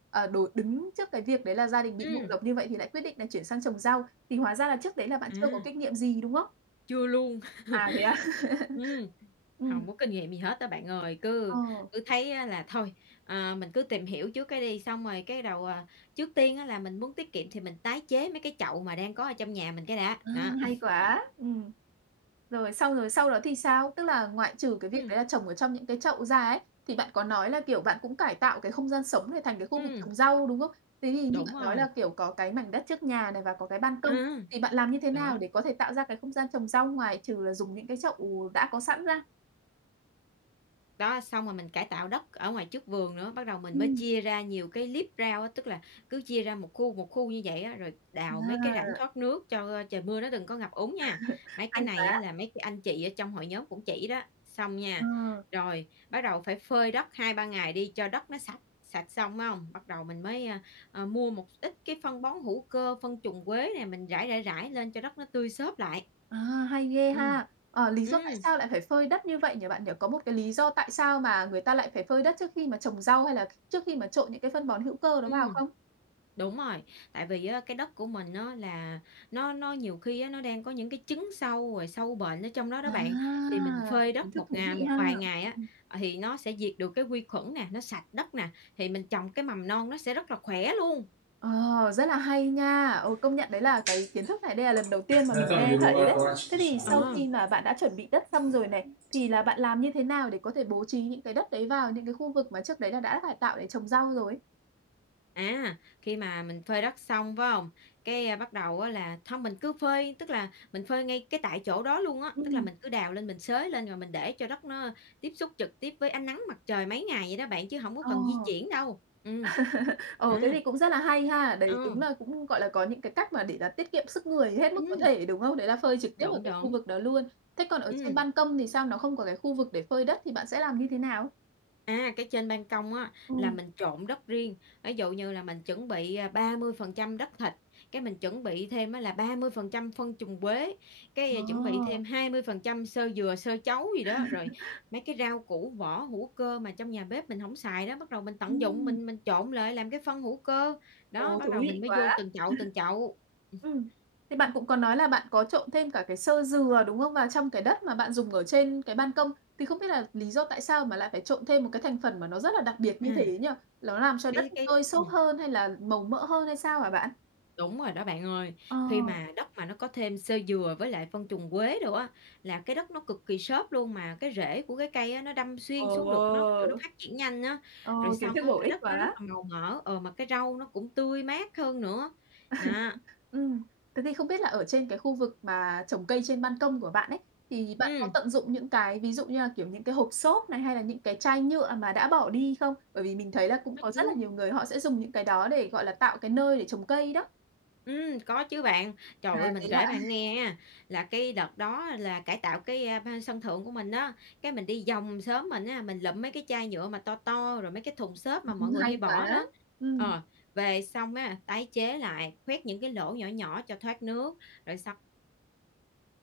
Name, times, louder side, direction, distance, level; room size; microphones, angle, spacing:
voice 1, 0.1-6.5 7.7-9.0 9.6-9.9 11.5-11.9 20.3-21.7 22.5-26.6 26.9-30.7 31.0-34.2 34.5-39.2 43.7-44.1 48.3-49.0 51.0-51.4 51.7-52.2 55.0-55.4 66.3-67.4 67.8-75.7 82.9-85.2 85.6-85.7 91.4-96.2 96.5-98.8 99.1-104.4 112.4-112.7 118.0-118.5 119.4-127.3 127.6-131.3 133.3-133.6 141.3-142.0 144.1-144.8 148.5-149.0 151.2-152.2 152.5-152.7 153.6-153.9 154.3-167.1 168.7-169.2 175.8-176.8 177.9-179.1 182.5-182.8 183.3-183.6 184.0-187.2 187.5-197.3 199.3-200.1 208.6-209.5 209.8-210.2, right 5 dB, 75° right, 0.4 m, -28 dB
voice 2, 5.3-5.6 6.9-8.2 8.8-9.1 9.7-20.8 24.9-25.1 29.8-30.1 31.3-31.9 34.1-34.5 35.1-35.4 41.0-51.2 51.6-54.2 54.6-55.0 55.5-55.8 56.1-58.6 58.9-61.4 61.9-66.0 67.1-67.4 68.1-68.4 75.3-75.6 76.4-85.5 85.9-91.1 95.7-95.9 96.9-97.2 105.4-105.8 106.0-119.0 119.2-119.5 120.3-120.6 121.7-122.0 124.8-125.1 126.2-126.8 127.9-128.2 131.9-153.1 153.5-153.6 163.0-163.3 164.3-164.7 165.0-165.1 167.6-176.7 177.0-178.5 178.9-182.1 182.6-182.9 187.8-188.1 193.9-194.2 197.9-209.4 210.0-210.2 210.6-214.9, left 4 dB, 50° left, 0.5 m, -33 dB
sound 1, 93.9-94.3 94.8-97.4 98.3-99.2, right 5 dB, 40° right, 1.1 m, -29 dB
3.1 x 2.3 x 4.2 m
head